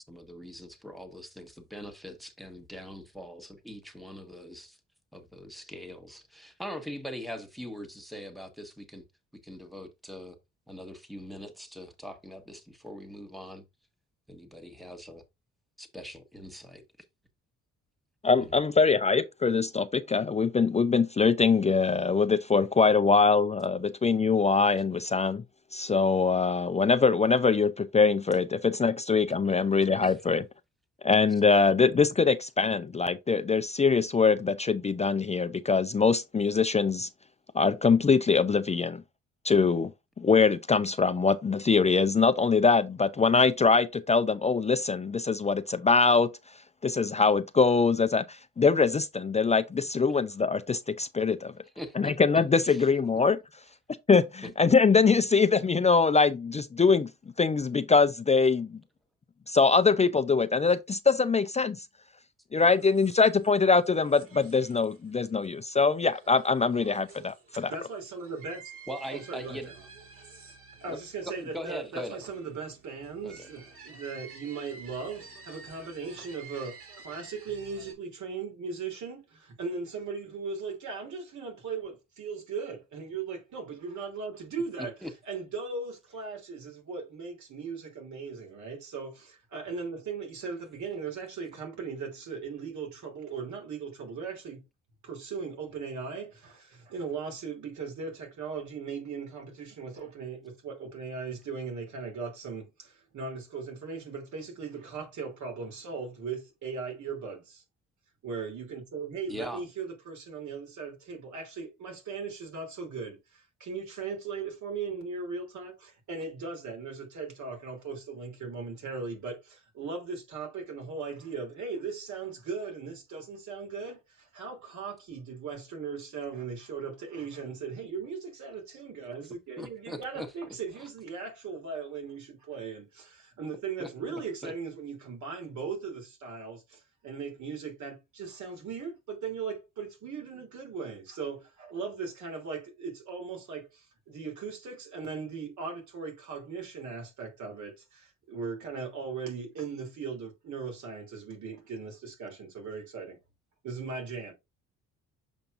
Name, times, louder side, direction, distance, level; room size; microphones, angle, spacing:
voice 1, 0.1-4.8 5.1-9.0 9.4-10.4 10.7-13.6 14.3-15.2 15.8-16.8 18.5-18.6 30.0-30.2 51.8-52.2 52.6-52.9 68.9-69.7 70.9-71.0 71.2-72.3 73.2-73.3 85.0-85.1 109.3-109.6 129.6-130.3 130.8-130.9 133.8-134.5, equal, ahead, 1.3 m, -42 dB
voice 2, 18.2-25.4 25.7-30.4 31.0-37.1 37.5-39.0 39.4-39.9 40.2-46.3 46.8-51.5 52.0-53.4 54.1-57.1 57.4-58.7 59.5-61.8 62.5-67.7, left 4 dB, 20° left, 0.5 m, -23 dB
sound 1, 62.6-77.9, right 5 dB, 45° right, 2.8 m, -51 dB
voice 3, 67.5-68.7 69.1-69.7 70.8-85.0 85.2-94.6 95.0-107.6 108.2-153.2 153.6-154.3, right 5 dB, 70° right, 3.1 m, -38 dB
7.1 x 5.3 x 2.5 m
cardioid pair, 90°, 30 cm